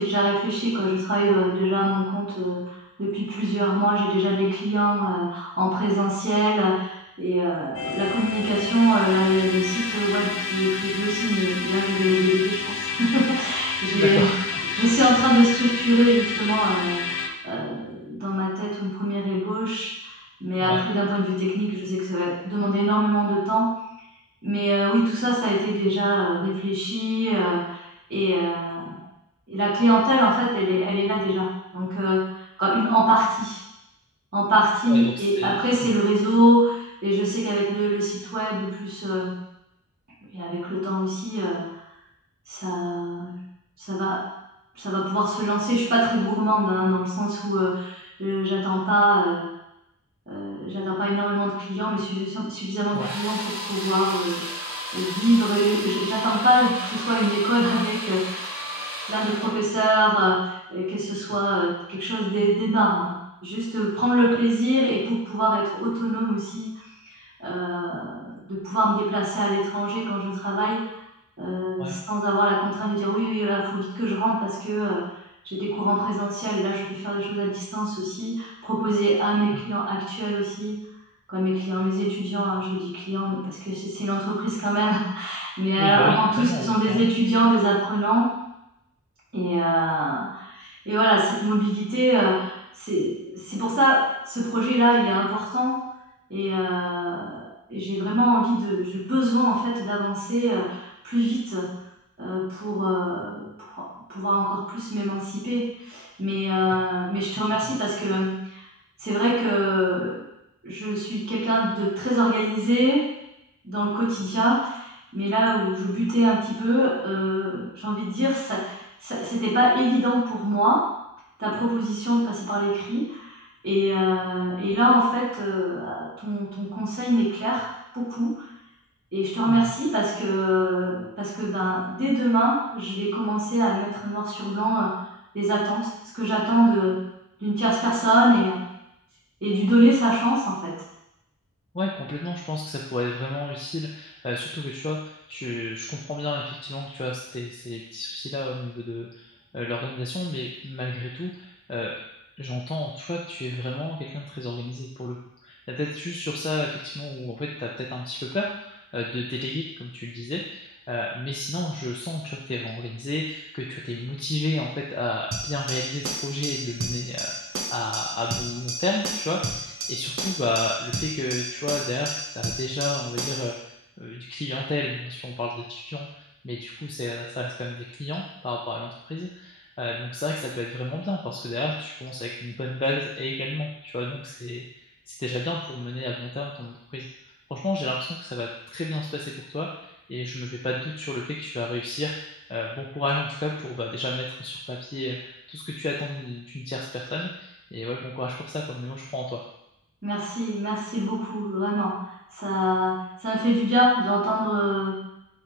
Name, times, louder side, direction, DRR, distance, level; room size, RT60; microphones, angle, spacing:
voice 1, 0.0-14.3 14.8-19.9 20.4-23.7 24.4-27.8 28.1-29.0 29.5-32.2 32.6-33.6 34.3-39.3 40.3-41.7 42.5-43.4 43.9-44.2 44.8-49.4 50.3-54.4 54.9-58.5 59.0-60.4 60.7-63.1 63.4-66.7 67.4-70.8 71.4-75.0 75.4-80.8 81.3-88.3 89.3-95.8 96.3-101.7 102.2-108.3 109.0-110.2 110.6-113.1 113.6-120.8 121.4-123.4 123.6-128.5 129.1-135.0 135.3-137.0 137.4-138.6 139.4-140.8 200.0-201.9 202.3-204.9, equal, 50° right, -7 dB, 2.5 m, -23 dB
sound 1, 7.7-17.3, left 5 dB, 65° left, 0.7 m, -30 dB
voice 2, 13.9-14.4 14.7-14.9 20.6-20.8 34.9-35.5 35.8-35.9 52.9-53.1 71.8-71.9 79.5-79.6 85.8-87.0 106.7-106.8 107.6-107.7 129.5-129.7 141.7-151.9 152.4-155.2 155.4-173.7 174.0-199.4, left 2 dB, 25° left, -2 dB, 0.6 m, -31 dB
sound 2, 53.0-59.6, equal, 10° right, 1.1 m, -33 dB
sound 3, 165.3-173.5, right 2 dB, 75° right, 0.9 m, -32 dB
9.9 x 3.5 x 3.0 m, 0.81 s
head